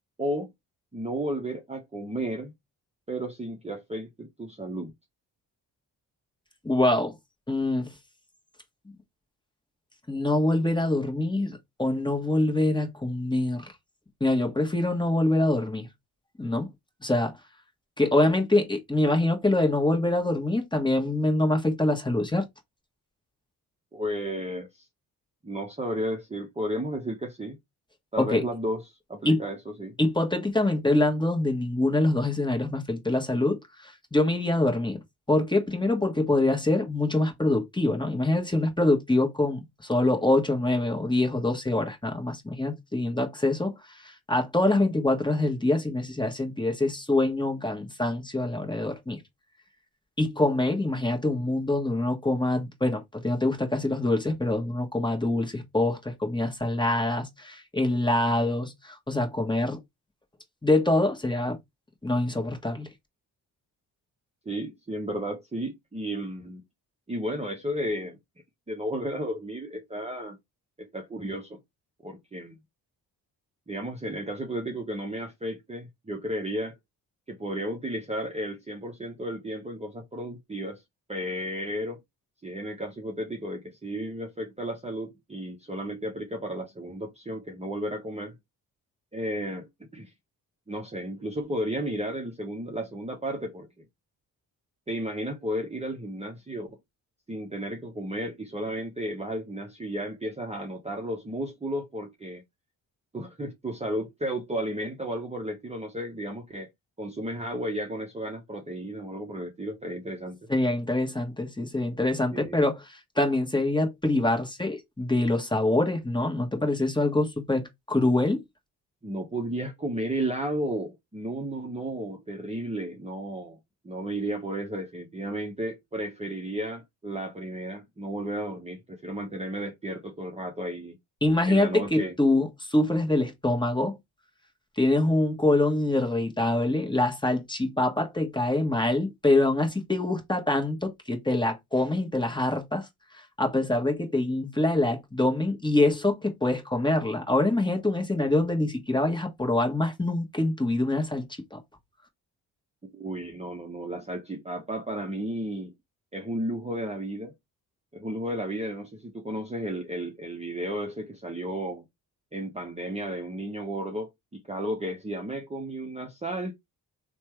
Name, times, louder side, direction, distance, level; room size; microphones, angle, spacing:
voice 1, 0.2-0.5 0.9-2.5 3.1-4.9 23.9-24.8 25.4-27.6 28.1-28.8 29.1-29.9 64.5-66.6 67.1-68.2 68.7-70.4 70.8-71.6 72.0-72.6 73.7-76.8 77.3-80.8 81.1-82.0 82.4-88.4 89.1-90.1 90.7-93.8 94.9-96.7 97.3-102.4 103.1-106.7 107.0-110.4 112.3-112.7 119.0-123.6 123.8-131.0 131.4-132.1 152.8-155.7 156.1-157.3 157.9-161.8 162.3-166.6, right 1 dB, 15° right, 0.8 m, -33 dB
voice 2, 6.6-7.1 7.5-7.9 10.1-13.7 14.2-15.9 16.4-16.7 17.0-17.4 18.0-22.5 28.2-28.4 29.2-29.4 30.0-35.0 35.3-49.2 50.2-59.8 60.6-61.6 62.0-62.9 110.5-118.4 131.2-133.9 134.8-142.9 143.1-151.6, left 2 dB, 10° left, 1.1 m, -25 dB
3.2 x 2.2 x 3.0 m
supercardioid pair, 55°, 40 cm